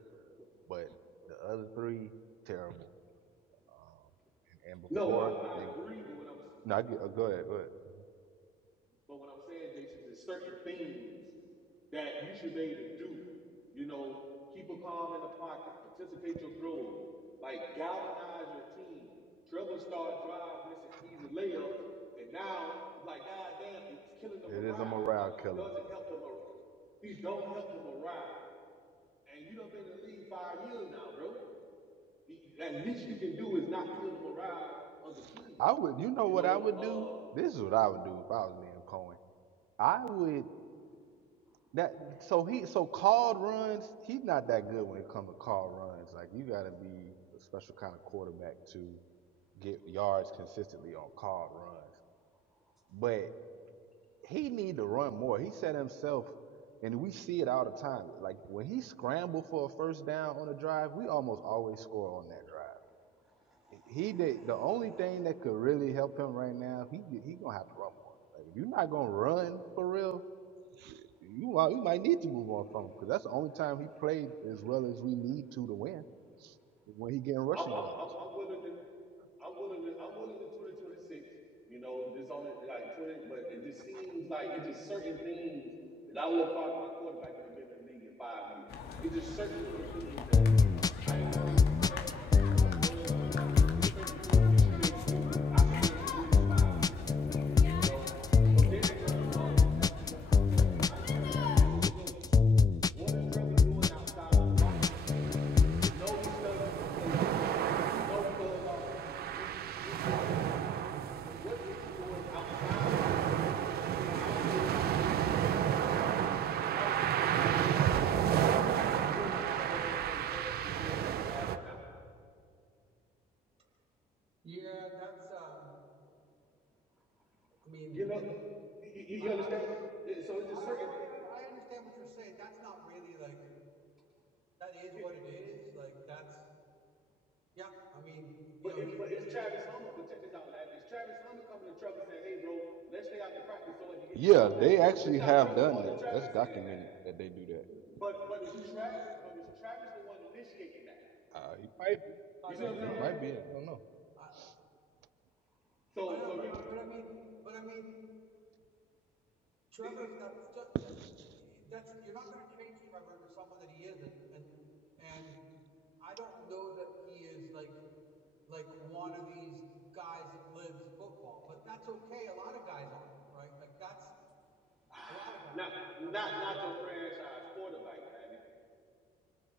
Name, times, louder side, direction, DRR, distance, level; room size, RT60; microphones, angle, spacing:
voice 1, 1.3-2.1 2.5-2.9 3.7-3.9 4.6-5.3 5.6-5.7 6.6-7.7 20.9-21.3 24.5-25.7 35.2-35.3 35.6-37.1 37.3-39.2 39.8-40.5 41.7-47.1 47.5-49.0 49.6-51.9 52.9-53.3 54.2-56.2 56.8-62.8 63.7-70.2 70.8-76.0 76.4-76.5 76.9-77.9 83.9-84.0 144.1-147.6 151.3-152.0 152.8-153.8 154.4-154.5, right 14 dB, 90° right, 16 dB, 0.8 m, -34 dB
voice 2, 4.9-6.4 9.1-11.2 11.9-13.2 13.7-14.2 14.5-17.0 17.4-19.1 19.5-21.7 22.2-22.7 23.0-25.3 25.6-26.4 27.0-28.5 29.3-31.4 32.3-34.8 35.0-35.6 36.2-37.1 63.7-64.2 65.0-65.1 77.5-78.7 79.4-81.2 81.7-85.7 86.1-88.7 89.0-90.4 91.0-93.2 93.5-97.0 97.7-98.1 98.5-100.2 100.5-102.2 102.9-105.1 105.8-107.3 107.9-110.6 111.2-113.3 114.0-116.4 116.7-118.9 119.1-121.8 127.9-128.2 128.8-129.7 130.0-130.9 138.6-142.6 142.9-144.5 145.0-146.8 148.0-151.0 152.5-153.2 155.9-156.5 159.8-160.1 174.9-178.4, right 1 dB, ahead, -6 dB, 3.9 m, -42 dB
Day Baseball Practice, 88.7-101.7, left 5 dB, 70° left, 2.7 m, -42 dB
sound 1, 90.3-106.3, left 5 dB, 20° left, 0.5 m, -26 dB
sound 2, 104.6-121.6, right 9 dB, 65° right, 1.3 m, -32 dB
voice 3, 124.4-125.8 127.6-128.0 129.2-129.5 130.5-133.4 134.6-136.4 137.5-138.4 138.6-139.6 147.7-147.9 148.5-148.8 152.4-153.2 154.2-154.3 156.1-157.9 159.7-160.9 161.3-164.6 165.0-165.4 166.0-167.8 168.5-169.6 169.9-174.1 175.0-175.8 176.0-176.1 176.4-176.6, right 4 dB, 35° right, -1 dB, 4.9 m, -49 dB
29.0 x 27.0 x 5.2 m, 2.3 s
cardioid pair, 110°, 17 cm